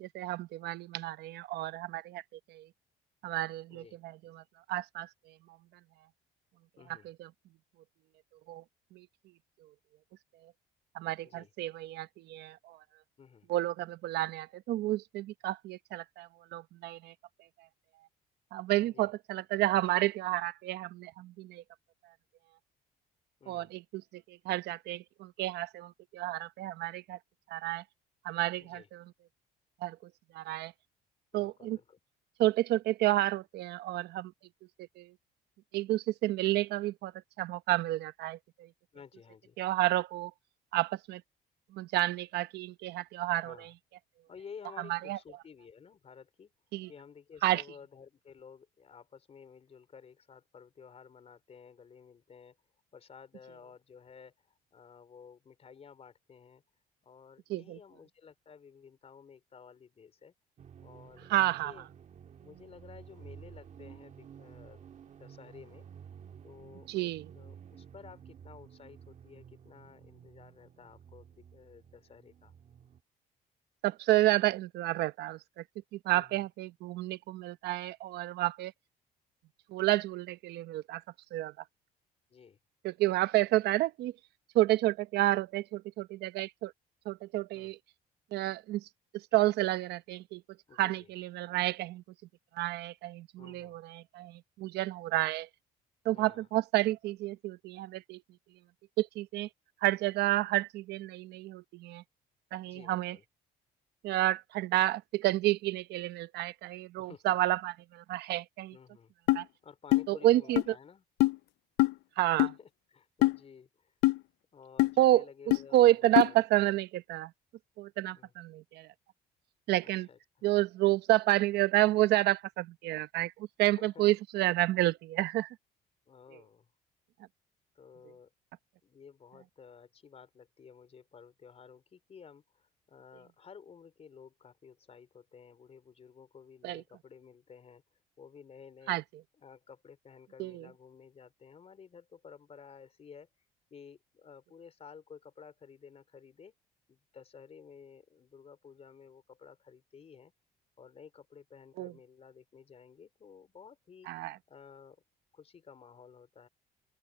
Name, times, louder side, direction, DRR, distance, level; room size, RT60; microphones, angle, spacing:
voice 1, 0.0-2.2 2.5-2.7 3.2-4.1 4.7-5.1 7.2-7.3 8.5-8.6 8.9-9.1 10.9-12.8 13.5-17.1 18.5-21.6 23.5-23.8 24.1-27.2 27.5-27.8 28.2-29.0 29.8-30.0 30.3-30.7 31.3-31.8 32.4-34.3 35.0-35.1 35.7-37.1 37.4-38.4 39.6-40.3 40.7-41.2 41.7-43.5 44.9-45.2 46.7-46.9 47.4-47.6 57.5-57.8 61.3-61.7 66.9-67.3 73.8-75.6 75.9-78.7 79.7-81.0 81.3-81.5 82.8-84.1 84.5-86.7 87.1-87.8 88.3-88.9 89.3-90.4 90.8-92.0 92.6-95.5 96.0-98.2 99.0-99.5 99.8-102.0 102.5-103.2 104.0-108.7 109.3-109.4 110.1-110.6 112.2-112.5 115.0-115.2 115.7-117.3 117.8-118.9 119.7-120.1 120.4-125.5 136.6-136.8 138.9-139.0 140.4-140.7 151.8-151.9 154.1-154.4, right 16 dB, 75° right, 0.8 m, -30 dB
voice 2, 6.8-7.1 11.2-11.5 13.2-13.5 18.8-19.1 23.4-23.7 28.6-28.9 31.3-32.0 38.9-39.6 43.4-43.7 44.3-46.5 46.9-52.6 52.9-56.6 57.0-60.3 60.8-61.3 61.6-61.9 62.4-65.9 66.4-72.5 76.1-76.4 82.3-82.6 87.5-87.7 90.7-91.1 93.4-93.8 96.1-96.5 102.7-103.2 107.0-107.4 108.7-109.1 109.6-111.0 112.4-113.9 114.5-116.4 118.1-118.3 119.8-120.2 123.8-124.2 126.1-126.7 127.7-128.3 128.8-137.8 138.2-139.0 139.4-143.3 143.7-146.5 146.9-150.3 150.8-154.1 154.5-155.0 155.3-156.5, left 6 dB, 40° left, 4.3 m, -53 dB
sound 1, 60.6-73.0, right 8 dB, 45° right, 1.6 m, -53 dB
sound 2, 109.3-109.4 109.9-110.1 110.6-110.7 111.2-111.3 111.8-111.9 112.4-112.5 113.2-113.4 114.0-114.2 114.8-114.9 115.5-115.6 116.2-116.3, left 20 dB, 80° left, 0.4 m, -23 dB
open air
cardioid pair, 110°, 17 cm